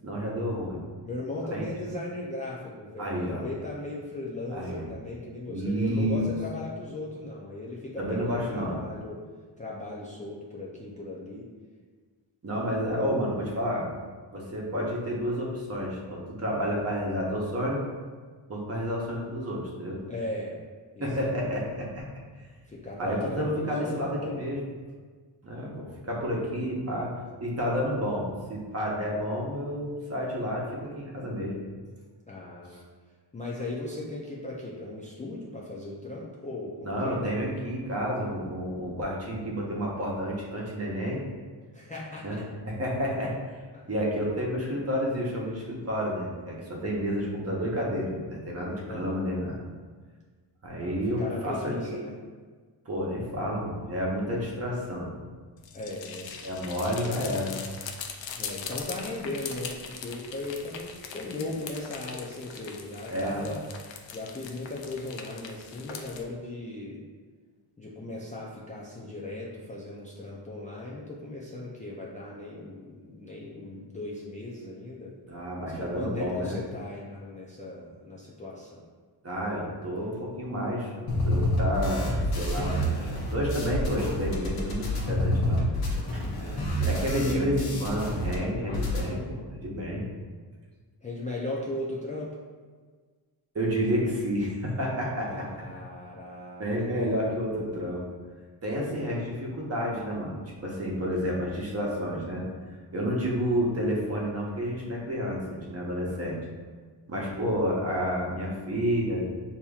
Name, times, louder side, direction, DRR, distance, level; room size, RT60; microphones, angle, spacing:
voice 1, 0.0-0.8 1.5-1.6 3.0-3.5 4.5-4.8 5.5-6.2 8.0-8.7 12.4-13.9 14.3-17.8 18.5-20.0 21.0-22.1 22.4-22.5 23.0-24.6 25.4-27.1 27.4-31.5 36.8-41.2 42.2-42.4 42.6-43.6 43.9-49.6 50.6-52.0 52.8-55.1 56.4-57.5 63.1-63.5 75.3-76.6 79.2-85.6 86.1-86.3 86.7-90.0 93.5-95.5 96.6-98.1 98.6-102.4 102.9-106.4 107.1-109.3, equal, 35° right, -4 dB, 0.9 m, -30 dB
voice 2, 1.0-9.2 9.6-11.5 20.1-20.6 20.9-21.5 22.7-24.4 32.3-32.7 33.3-37.4 41.7-42.4 43.7-43.9 48.9-49.2 50.8-52.1 55.7-56.3 58.3-63.6 64.1-67.0 67.8-75.1 75.6-78.8 85.8-86.3 86.8-87.6 91.0-92.3 95.2-97.0 98.8-99.2 106.1-106.4, left 2 dB, 20° left, -6 dB, 0.4 m, -37 dB
sound 1, 55.6-66.2, left 6 dB, 80° left, 0.6 m, -41 dB
sound 2, 81.1-88.4 88.6-89.1, equal, 55° left, 0.9 m, -28 dB
6.7 x 2.8 x 2.3 m, 1.5 s
wide cardioid pair, 145°, 44 cm